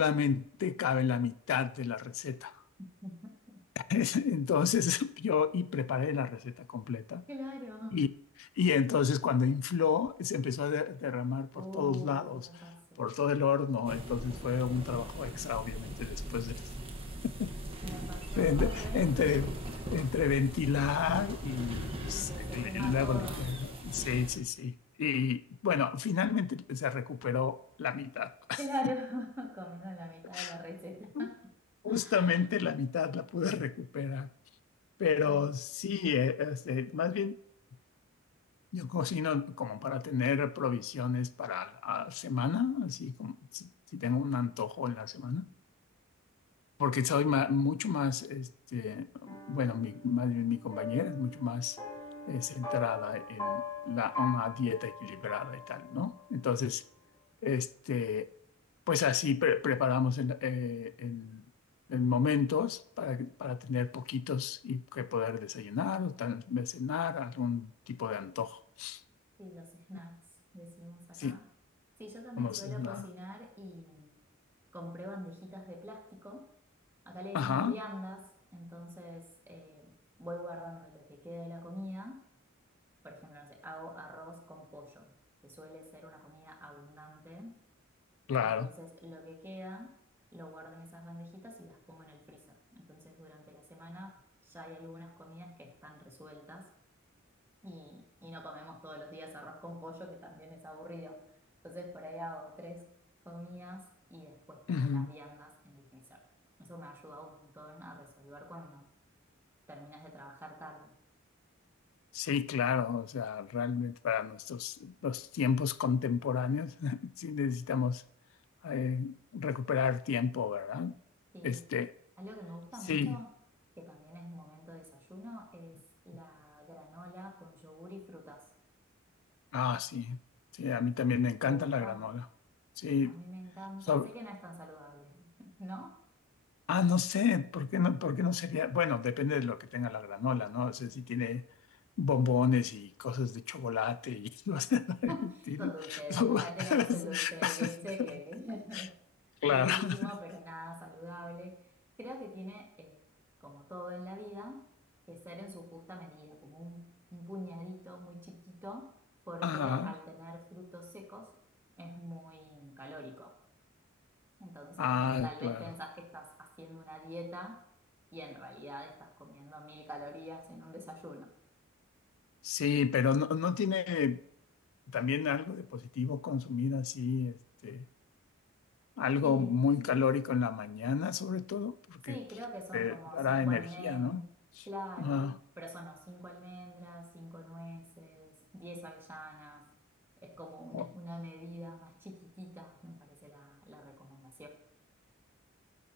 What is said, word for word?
solamente cabe la mitad de la receta. Entonces yo y preparé la receta completa. Claro. Y, y entonces cuando infló, se empezó a de- derramar por todos Oh, lados, fantástico. por todo el horno. Entonces fue un trabajo extra, obviamente, después de, Me pasó de- de- también. entre, entre ventilar y pues, y Ordenar luego todo. limpiar. Sí, sí, sí. Y bueno, finalmente se recuperó la mitad. Claro, comiendo la mitad de la receta. Justamente la mitad la pude recuperar. Pero sí, eh, este, más bien yo cocino como para tener provisiones para la semana, así como si, si tengo un antojo en la semana. Porque soy ma- mucho más, este, bueno, mi, más bien mi compañera es mucho más eh, centrada en la, una dieta equilibrada y tal, ¿no? Entonces, este, pues así pre- preparamos en, eh, en- en momentos para, para tener poquitos y que poder desayunar o tal vez cenar, algún tipo de antojo. Sí, los snacks, decimos acá. Sí, Sí, yo también conoces suelo nada. cocinar y compré bandejitas de plástico. Acá le decimos Ajá, viandas, entonces eh, voy guardando lo que queda de la comida. Por ejemplo, no sé, hago arroz con pollo, que suele ser una comida abundante. claro. Entonces lo que queda lo guardo en esas bandejitas y las pongo en el freezer. Entonces durante la semana ya hay algunas comidas que están resueltas y, y no comemos todos los días arroz con pollo, que también es aburrido. Entonces por ahí hago tres comidas y después pongo Ujú. las viandas en el freezer. Eso me ha ayudado un montón a resolver cuando terminas de trabajar tarde. Sí, claro, o sea, realmente para nuestros los tiempos contemporáneos sí necesitamos eh, recuperar tiempo, ¿verdad? Sí, Este, algo que me gusta sí, mucho, que también es un momento de desayuno, es la granola con yogur y frutas. ah, sí, sí, a mí también me ¿Te encanta la gusta? granola. A mí Sí, me encanta. Sé so- que no es tan saludable, ¿no? ah, no sé, ¿por qué no, por qué no sería? Bueno, depende de lo que tenga la granola, ¿no? O sea, si tiene bombones y cosas de chocolate y cosas por el estilo. Con dulce de chocolate tenemos el dulce de leche, que es Claro. riquísimo, pero nada saludable. Creo que tiene, eh, como todo en la vida, que ser en su justa medida, como un, un puñadito muy chiquito, porque Ajá. al tener frutos secos es muy calórico. Entonces, Ah, tal vez claro. pensás que estás haciendo una dieta y en realidad estás comiendo mil calorías en un desayuno. Sí, pero no, no tiene también algo de positivo consumir así, este, algo Sí, muy calórico en la mañana, sobre todo, porque sí, creo que son te como dará cinco energía, ¿no? almendras, claro, Ah, pero son los cinco almendras, cinco nueces, diez avellanas. Es como una, oh, una medida más chiquitita, me parece la, la recomendación.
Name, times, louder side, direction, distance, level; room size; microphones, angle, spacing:
voice 1, 0.0-2.6 3.8-7.3 7.9-8.1 8.4-12.5 13.0-16.6 17.4-17.5 18.4-19.5 19.9-28.6 30.3-30.5 31.2-31.3 31.8-34.3 35.0-37.4 38.7-45.5 46.8-51.8 52.3-56.8 57.4-58.3 58.9-61.4 61.9-69.0 71.2-71.4 72.4-73.1 77.3-77.8 88.3-88.7 104.7-105.1 112.1-118.0 118.6-121.0 121.4-121.9 122.8-123.2 129.5-130.2 130.6-132.3 132.8-133.1 133.9-134.1 136.7-141.4 142.0-147.7 148.0-148.1 148.7-148.9 149.4-150.1 159.4-160.0 164.8-165.7 172.4-174.2 174.9-177.4 177.6-177.8 179.0-182.2 182.7-184.2 184.6-184.7 185.0-185.4 190.7-190.9, left 7 dB, 80° left, 0.3 m, -31 dB
voice 2, 3.0-3.6 7.3-8.0 11.5-13.2 17.8-19.5 22.0-23.5 28.6-31.4 31.9-32.4 69.4-70.2 70.5-71.4 72.0-74.2 74.7-76.4 77.1-79.9 80.2-82.2 83.0-85.1 85.4-87.5 88.4-89.9 90.3-94.1 94.5-96.6 97.6-101.2 101.6-102.9 103.3-106.2 106.6-108.9 109.7-110.9 121.3-121.6 122.2-123.3 123.8-125.8 126.1-128.4 131.4-132.0 133.0-136.0 145.1-145.2 145.6-148.9 149.5-151.6 152.0-153.0 153.4-154.6 155.1-158.9 159.3-161.3 161.8-163.4 164.4-167.6 168.1-171.3 179.2-179.5 182.1-184.3 184.7-185.2 185.6-189.7 190.2-194.5, equal, 10° right, 1.9 m, -45 dB
the process of cooking frying lids gurgling, 13.8-24.4, equal, 30° right, 1.3 m, -39 dB
sound 1, 49.3-56.2, left 5 dB, 20° left, 2.8 m, -41 dB
13.0 x 11.0 x 2.9 m
head